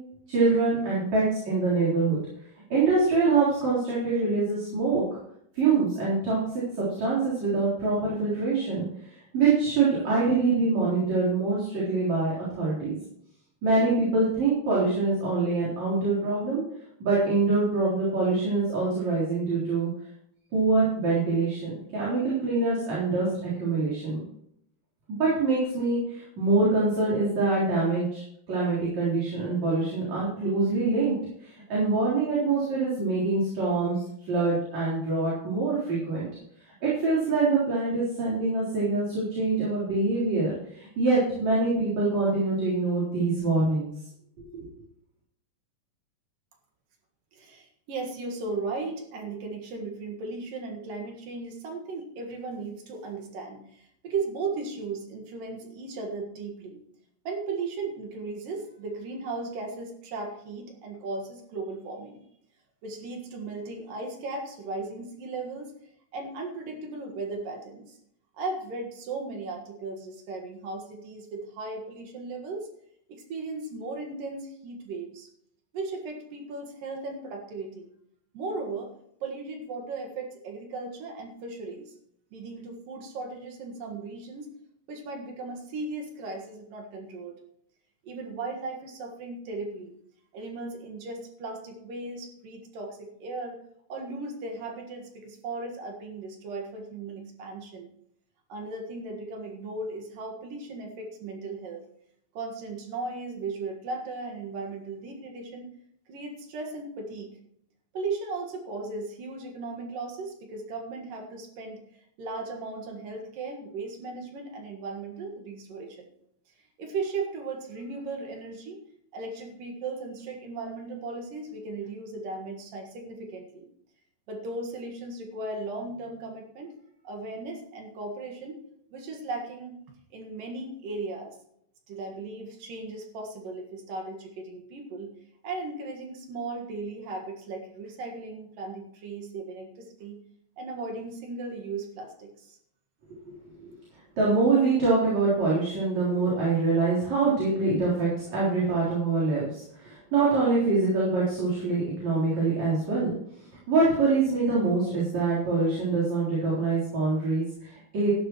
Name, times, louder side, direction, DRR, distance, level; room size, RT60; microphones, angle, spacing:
voice 1, 0.3-2.2 2.7-5.0 5.5-13.0 13.6-16.6 17.0-19.9 20.5-24.2 25.1-31.1 31.4-36.3 36.8-43.9 44.4-44.6 143.3-143.7 144.2-153.1 153.7-158.1, right 3 dB, 50° right, -8 dB, 4.9 m, -25 dB
voice 2, 47.3-56.8 57.2-62.2 62.8-65.7 66.1-68.0 68.3-72.7 73.1-75.3 75.7-77.9 78.3-78.9 79.2-82.0 82.3-84.5 84.9-87.4 88.0-89.9 90.3-93.6 93.9-97.9 98.5-101.8 102.3-105.7 106.1-107.3 107.9-116.1 116.8-118.8 119.1-123.7 124.3-126.7 127.0-128.6 128.9-129.8 130.1-131.4 131.9-135.1 135.4-140.2 140.6-142.6, right 3 dB, 65° right, 2 dB, 3.2 m, -36 dB
14.5 x 12.0 x 3.1 m, 0.72 s
omnidirectional pair, 4.3 m